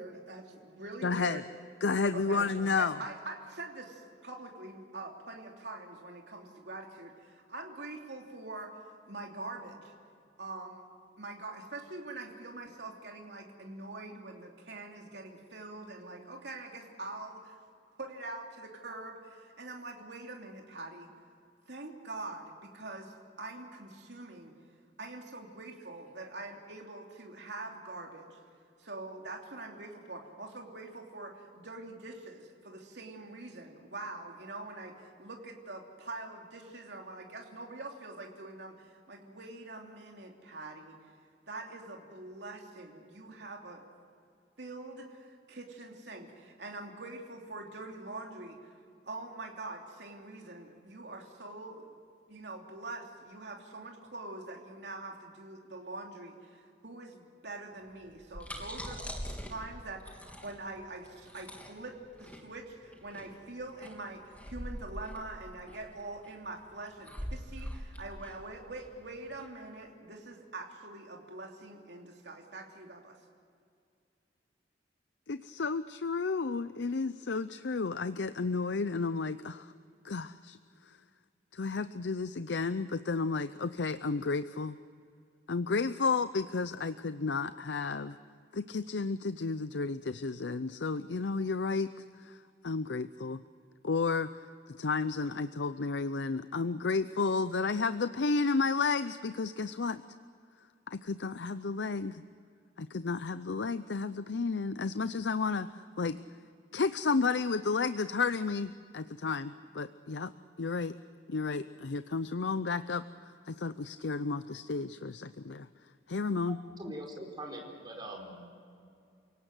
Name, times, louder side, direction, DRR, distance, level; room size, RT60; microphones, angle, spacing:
voice 1, 0.0-1.4 2.1-2.5 2.8-9.9 10.4-10.8 11.2-17.6 18.0-21.1 21.7-24.5 25.0-28.4 28.8-41.0 41.5-43.8 44.6-48.8 49.0-51.9 52.3-59.0 59.5-73.2, right 2 dB, 70° right, 1 dB, 3.2 m, -44 dB
voice 2, 1.0-1.4 1.8-3.0 75.3-79.7 80.0-80.6 80.8-81.0 81.5-84.8 85.5-88.2 88.5-91.9 92.2-93.4 93.8-94.3 94.7-100.0 100.9-102.2 102.8-106.2 106.7-110.3 110.6-111.0 111.3-115.7 116.1-116.6, left 4 dB, 80° left, 12 dB, 0.6 m, -32 dB
Eating Chips, 58.0-69.4, equal, 10° left, 3.4 m, -43 dB
voice 3, 116.8-118.5, right 1 dB, 25° right, 0 dB, 4.8 m, -42 dB
29.5 x 18.0 x 8.0 m, 2.3 s
head